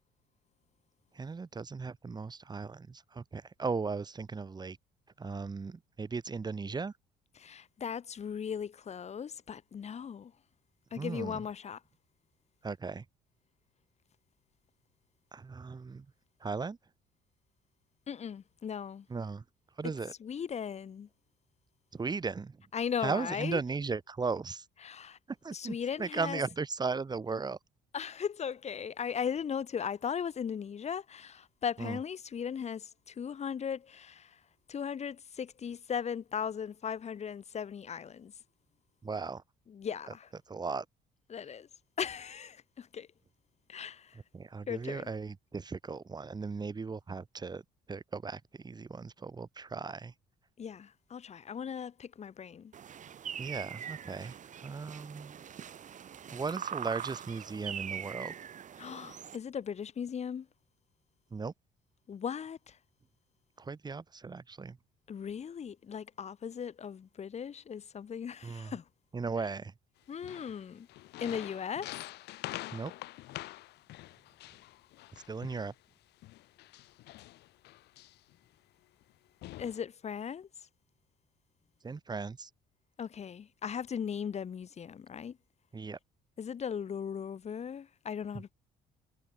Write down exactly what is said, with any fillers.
Canada doesn't have the most islands. Okay. Oh, I was thinking of lake. Um, maybe it's Indonesia? That's really close, but no. I'll give you one Hmm. more shot. Okay. Um, Thailand? Mm-mm, no. No. What is It's it? Sweden. Sweden. I know, How is right? Indonesia close? It's Sweden like on the has. other side of the world. It's okay. I, I didn't know too. I thought it was Indonesia, but Hmm. apparently Sweden has two hundred, two hundred sixty-seven thousand five hundred seventy islands. Wow. Yeah, That, that's a lot. that is. Okay, Okay, I'll your give you turn. a difficult one, and then maybe we'll have to, to go back to easy ones, but we'll try. Yeah, I'll try. I want to pick my brain. Yeah, okay. Um, what is the largest museum in the world? Is it a British museum? Nope, What? quite the opposite, actually. Really? Like opposite of British is something. Hmm. In a way. Hmm. In the U S? Nope, still in Europe. Is it France? It's in France. Okay, I have to name the museum, right? Yep. Is it the Louvre? I don't know how to.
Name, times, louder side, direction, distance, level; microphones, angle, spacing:
voice 1, 1.1-4.8 5.2-6.9 11.0-11.4 12.6-13.0 15.3-16.0 16.4-16.8 19.1-19.4 19.8-20.1 21.9-22.6 23.0-24.6 25.4-27.6 31.8-32.0 39.0-39.4 40.5-40.8 44.3-47.6 47.9-50.1 53.4-55.4 56.3-58.3 61.3-61.5 63.6-64.8 68.4-68.7 69.1-69.7 72.7-72.9 75.3-75.7 81.8-82.5 85.7-86.0, right 4 dB, 25° right, 2.5 m, -37 dB
voice 2, 7.4-10.3 10.9-11.8 18.1-19.1 19.8-19.9 20.2-21.1 22.7-23.6 24.8-25.2 25.5-26.4 27.9-34.4 34.7-38.3 39.7-40.3 41.3-41.7 42.0-43.1 43.7-44.2 44.7-45.1 50.6-52.7 58.8-60.5 62.1-62.8 65.1-68.8 70.1-70.9 71.2-71.9 79.6-80.5 83.0-85.4 86.4-88.5, left 7 dB, 40° left, 3.1 m, -38 dB
sound 1, 52.7-59.4, right 8 dB, 50° right, 7.8 m, -42 dB
sound 2, 70.1-75.7 76.2-78.4 79.0-79.1 79.4-79.8, left 17 dB, 80° left, 5.2 m, -46 dB
cardioid pair, 110°, 17 cm